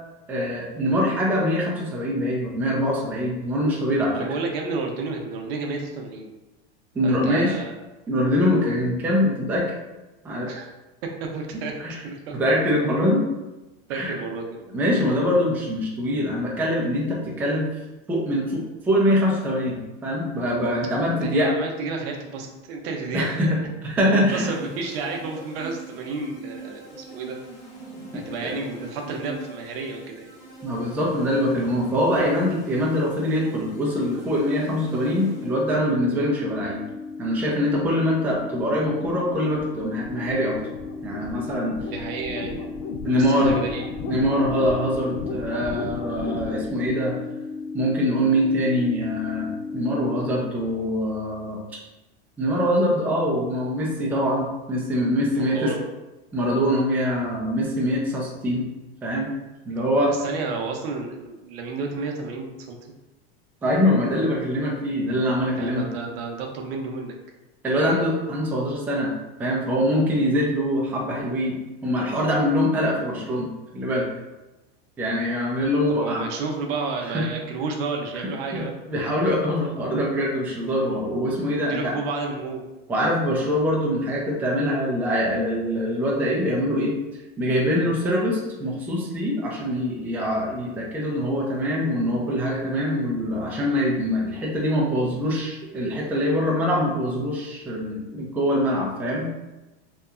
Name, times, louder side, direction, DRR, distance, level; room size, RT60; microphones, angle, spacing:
voice 1, 0.3-4.1 7.0-7.6 8.1-9.7 10.2-10.5 11.8-12.0 12.3-13.2 13.9-14.2 14.7-17.7 18.1-21.5 23.1-24.5 28.1-28.6 30.6-36.8 37.2-40.6 41.0-41.8 43.0-43.6 44.1-47.1 47.7-51.6 52.4-55.7 56.3-58.7 59.0-59.3 59.7-60.1 63.6-65.8 67.6-69.1 69.4-71.6 71.8-74.1 75.0-76.2 77.1-77.2 78.5-81.9 82.9-86.9 87.4-99.3, equal, 5° right, -3 dB, 0.3 m, -23 dB
voice 2, 4.1-6.3 7.0-7.7 10.5-10.7 11.2-12.2 13.9-14.6 21.0-23.3 24.1-27.4 28.1-30.3 41.8-43.9 55.3-55.8 60.1-62.8 65.6-67.1 67.8-68.0 76.0-78.7 81.5-82.6, right 4 dB, 70° right, 2 dB, 0.6 m, -31 dB
sound 1, 24.2-36.0, right 3 dB, 30° left, 0.9 m, -42 dB
sound 2, 33.4-50.3, left 4 dB, 80° left, 0.5 m, -34 dB
2.8 x 2.2 x 2.3 m, 1.0 s
supercardioid pair, 125°, 30 cm